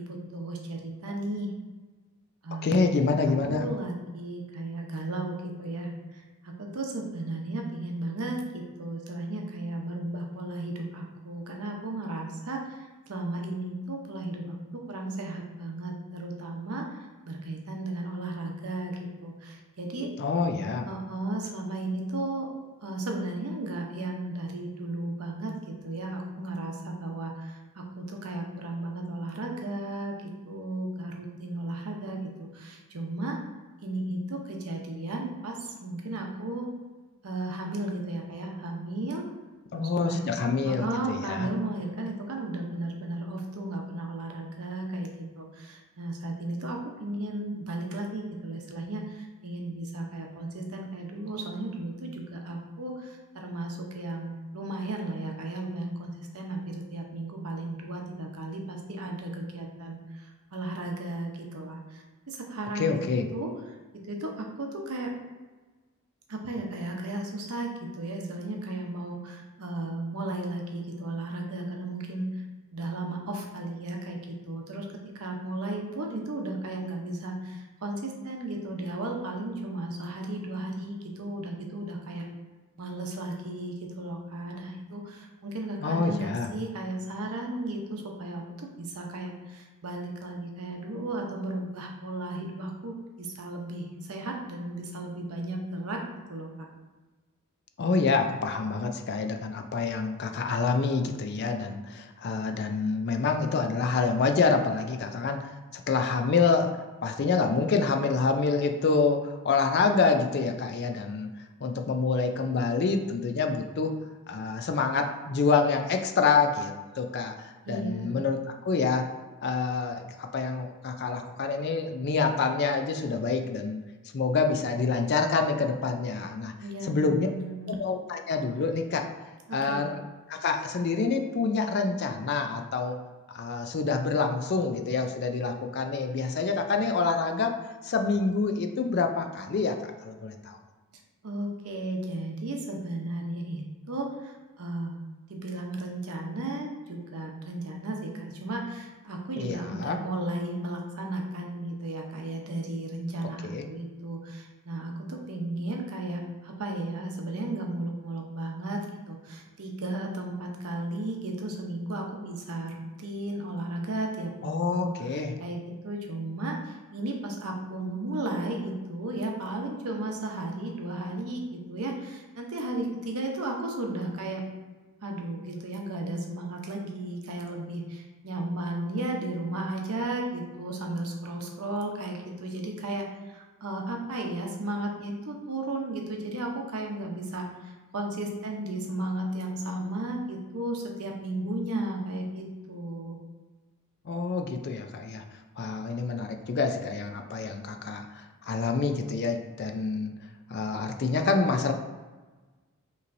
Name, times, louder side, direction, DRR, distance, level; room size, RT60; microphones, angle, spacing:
voice 1, 0.0-1.5 2.4-3.0 3.5-12.8 13.1-20.1 20.8-22.5 22.8-33.4 33.8-36.7 37.2-39.2 39.7-45.1 45.4-63.0 63.3-63.5 63.9-65.1 66.3-72.3 72.7-74.9 75.1-82.2 82.8-96.0 96.3-96.5 117.7-118.2 126.6-127.7 129.5-129.8 141.2-145.0 145.3-174.4 175.0-193.2, right 2 dB, 80° right, 1 dB, 0.7 m, -34 dB
voice 2, 2.6-3.7 20.2-20.9 39.7-41.5 62.8-63.3 85.8-86.5 97.8-105.4 105.7-106.7 107.0-111.3 111.6-113.9 114.3-119.1 119.4-123.8 124.1-126.5 126.8-127.3 127.7-129.1 129.5-130.0 130.3-132.9 133.3-137.6 137.8-140.6 149.4-150.0 153.4-153.7 164.4-165.4 194.1-195.2 195.6-200.1 200.5-201.7, left 4 dB, 50° left, 5 dB, 0.4 m, -27 dB
5.4 x 3.1 x 2.6 m, 1.3 s
head